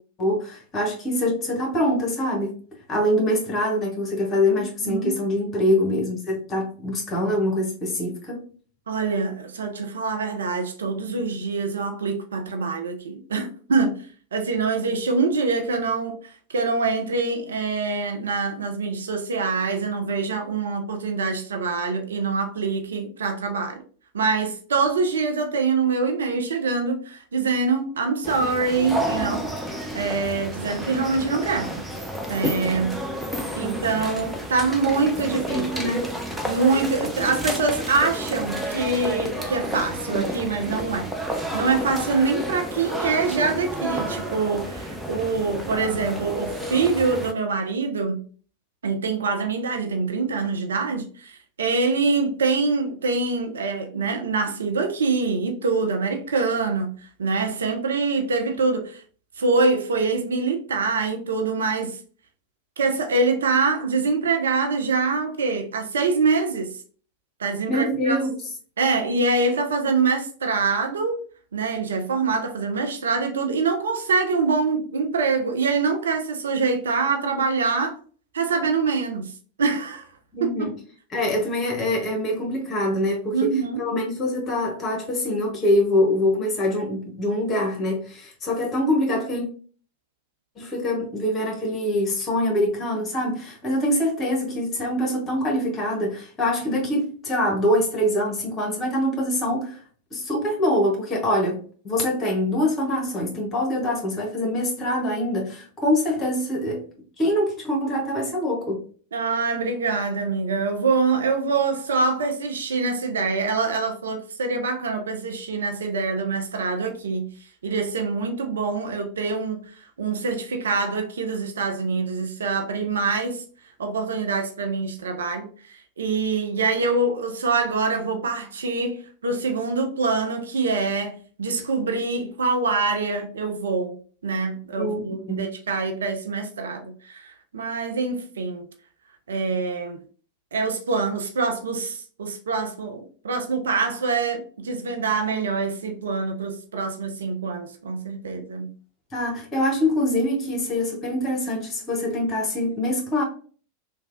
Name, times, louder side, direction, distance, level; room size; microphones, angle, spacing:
voice 1, 0.2-2.5 2.9-8.4 33.3-33.8 35.5-36.1 67.7-68.4 80.3-80.7 81.1-83.5 83.8-89.5 90.6-99.8 100.1-106.8 107.2-108.8 134.8-135.5 149.1-153.2, left 1 dB, 25° left, 1.1 m, -24 dB
voice 2, 4.6-5.1 8.9-14.0 14.3-23.8 24.1-29.5 29.9-31.7 32.3-33.0 33.5-35.9 36.5-48.3 48.8-59.0 59.4-62.0 62.8-66.8 67.4-68.2 68.8-71.2 71.5-78.0 78.3-79.3 79.6-80.0 80.4-80.7 83.3-83.8 109.1-117.3 117.6-123.4 123.8-134.0 134.2-138.7 139.3-140.0 140.5-148.7, right 4 dB, 65° right, 0.4 m, -25 dB
sound 1, 28.2-47.3, equal, 5° right, 0.4 m, -31 dB
3.1 x 2.3 x 2.6 m
figure-of-eight pair, 90°, 0 cm